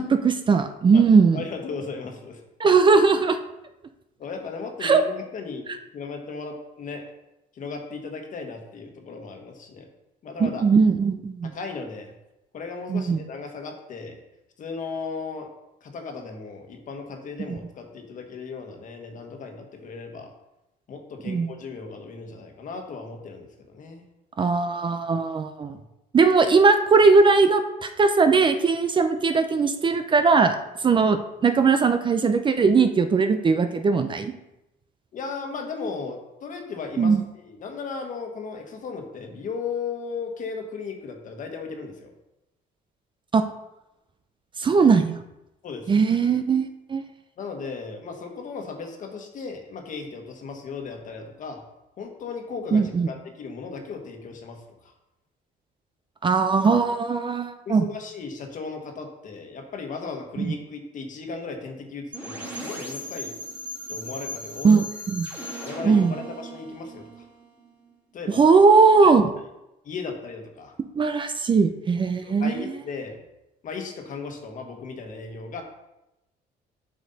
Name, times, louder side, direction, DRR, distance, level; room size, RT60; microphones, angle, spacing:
voice 1, 0.0-1.4 2.6-3.4 4.8-5.0 10.4-11.5 12.9-13.2 17.5-17.6 21.2-21.5 24.4-25.8 26.1-30.6 30.8-34.3 37.0-37.2 43.3-43.4 44.6-45.2 45.9-47.0 52.7-53.1 56.2-57.8 60.4-60.5 64.6-65.3 65.8-66.1 68.4-69.3 71.0-72.6, right 4 dB, 30° right, 8 dB, 0.5 m, -19 dB
voice 2, 1.3-2.4 4.2-7.0 7.5-9.9 10.2-10.7 11.4-12.1 12.5-14.2 14.6-15.5 15.8-20.3 20.9-24.0 30.8-31.0 35.1-42.1 44.7-44.9 45.6-45.9 47.4-51.6 52.0-54.9 57.6-63.3 63.9-64.8 65.6-67.2 68.1-68.5 69.8-70.7 72.2-73.2 73.6-75.6, left 4 dB, 50° left, 4 dB, 1.4 m, -36 dB
sound 1, 62.1-67.9, equal, 10° right, 2.1 m, -38 dB
7.7 x 5.1 x 4.1 m, 0.91 s
cardioid pair, 110°, 17 cm